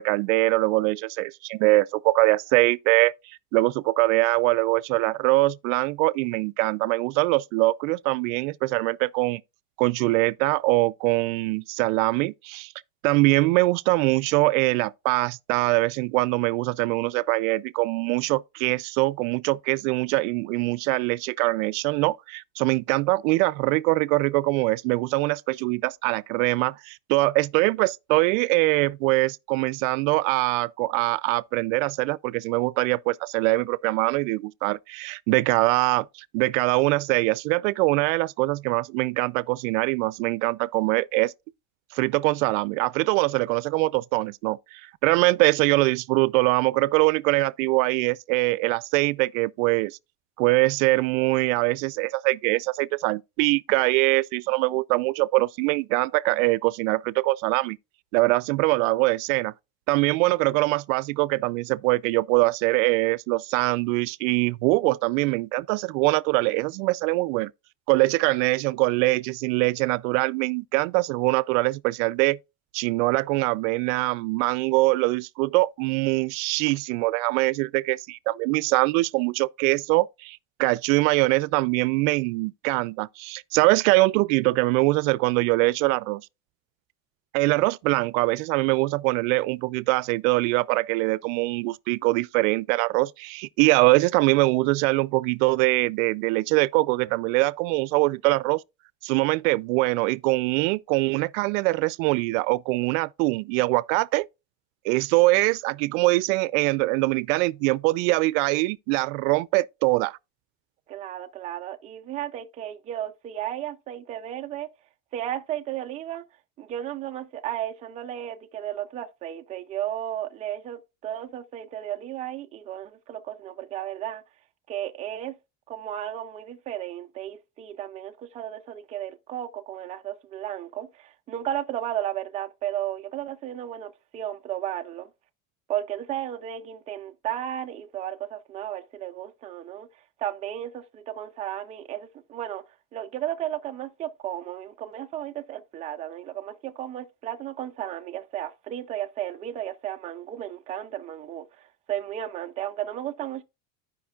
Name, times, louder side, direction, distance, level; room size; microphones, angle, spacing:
voice 1, 0.0-9.4 9.8-12.7 13.0-41.3 41.9-50.0 50.4-57.8 58.1-59.5 59.9-67.5 67.9-72.4 72.7-86.3 87.3-98.6 99.0-104.3 104.8-110.2, right 23 dB, 85° right, 0.5 m, -23 dB
voice 2, 110.9-114.7 115.1-116.2 116.6-124.2 124.7-125.4 125.7-135.1 135.7-139.9 140.2-142.6 142.9-153.4, right 11 dB, 20° right, 0.4 m, -34 dB
14.5 x 5.2 x 2.3 m
cardioid pair, 170°, 39 cm